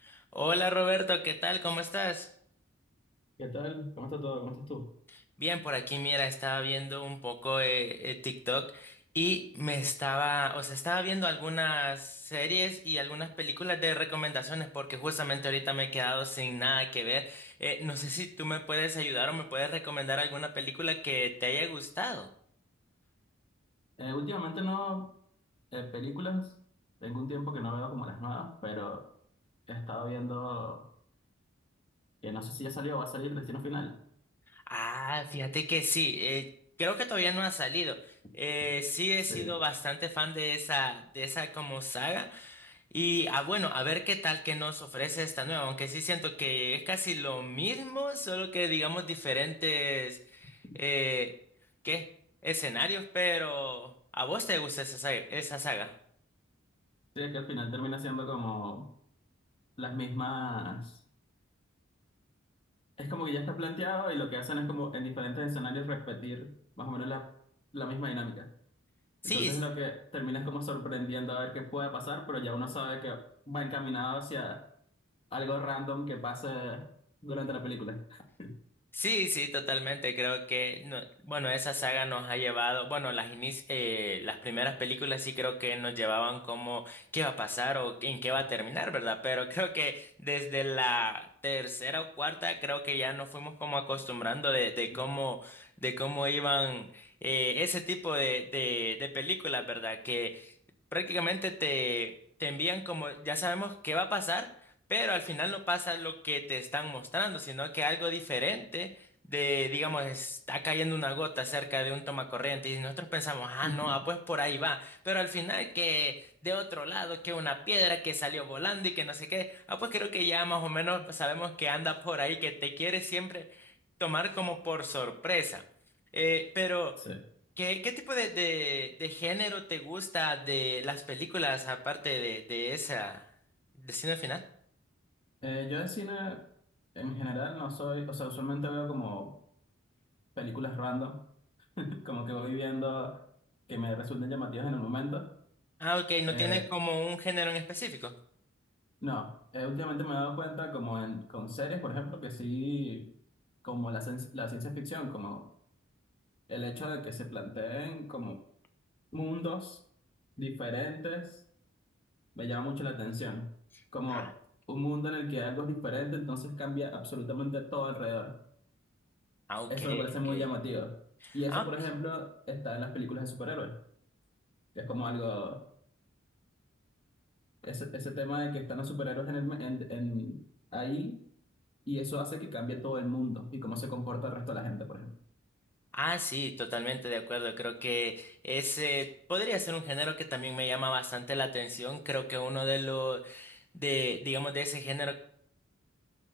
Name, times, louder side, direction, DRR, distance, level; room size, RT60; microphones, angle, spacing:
voice 1, 0.0-2.3 5.4-22.3 34.7-36.5 36.8-51.3 51.8-52.1 52.4-55.9 69.2-69.6 78.9-100.5 100.9-102.1 102.4-104.5 104.9-123.7 124.0-125.6 126.1-126.9 127.6-133.2 133.8-134.4 145.8-148.1 164.1-164.3 169.5-170.4 171.5-171.7 185.9-195.1, left 2 dB, 10° left, 6 dB, 1.1 m, -33 dB
voice 2, 3.4-4.8 24.0-25.1 25.7-26.4 27.0-29.0 29.7-30.8 32.2-33.9 39.2-39.5 57.2-58.9 59.8-61.0 63.0-67.2 67.7-68.5 69.2-73.2 73.5-74.6 75.3-76.9 77.2-78.5 113.6-113.9 127.1-127.2 135.4-136.4 137.0-139.3 140.4-141.2 141.8-143.2 143.7-145.2 146.3-146.6 149.0-153.1 153.6-155.5 156.5-158.4 159.1-159.8 160.4-161.4 162.4-163.5 163.9-164.3 164.7-168.3 169.7-170.9 171.3-173.7 174.8-175.6 177.6-180.4 180.7-181.2 181.9-185.1, left 2 dB, 30° left, 2 dB, 1.9 m, -36 dB
11.5 x 6.9 x 6.9 m, 0.65 s
head